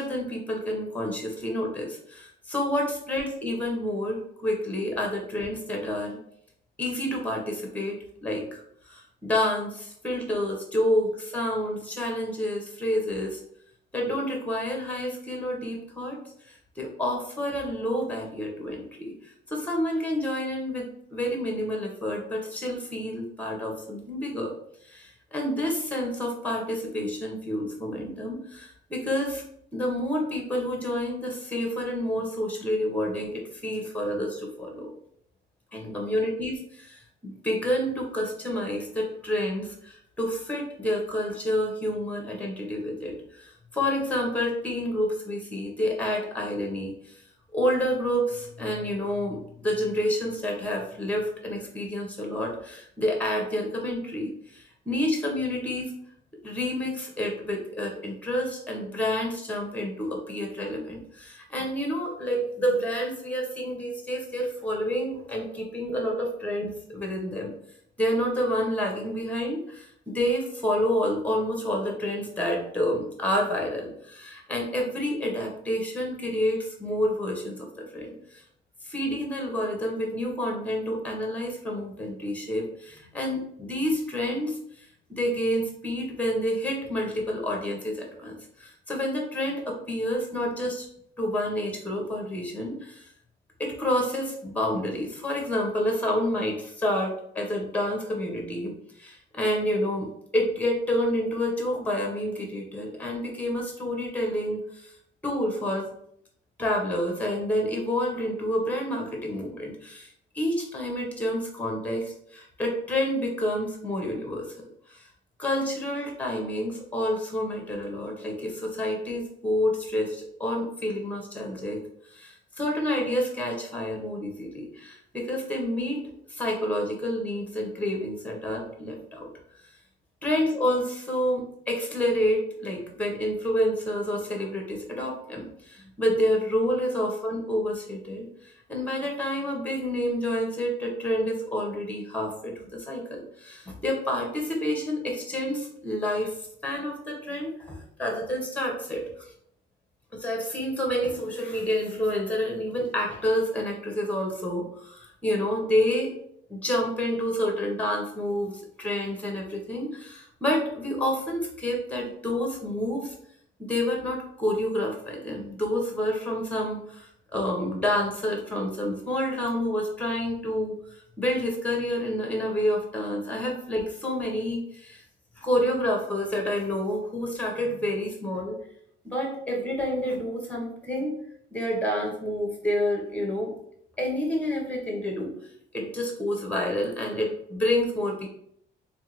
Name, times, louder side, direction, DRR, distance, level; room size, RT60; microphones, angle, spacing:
voice 1, 0.0-6.2 6.8-8.6 8.9-13.4 13.9-16.2 16.4-24.5 24.8-29.4 29.7-34.9 35.7-47.2 47.5-55.9 56.4-67.5 68.0-78.4 78.8-90.9 91.2-93.1 93.6-104.9 105.2-105.9 106.6-110.1 110.3-114.5 114.9-115.1 115.4-121.8 122.1-126.0 126.3-129.3 130.2-146.4 146.6-149.2 150.1-156.1 156.5-163.1 163.6-175.0 175.4-178.6 179.0-181.2 181.5-183.5 184.0-185.3 185.7-188.3, left 1 dB, 5° left, 0 dB, 1.4 m, -29 dB
3.6 x 3.0 x 3.2 m, 0.70 s
cardioid pair, 90°, 20 cm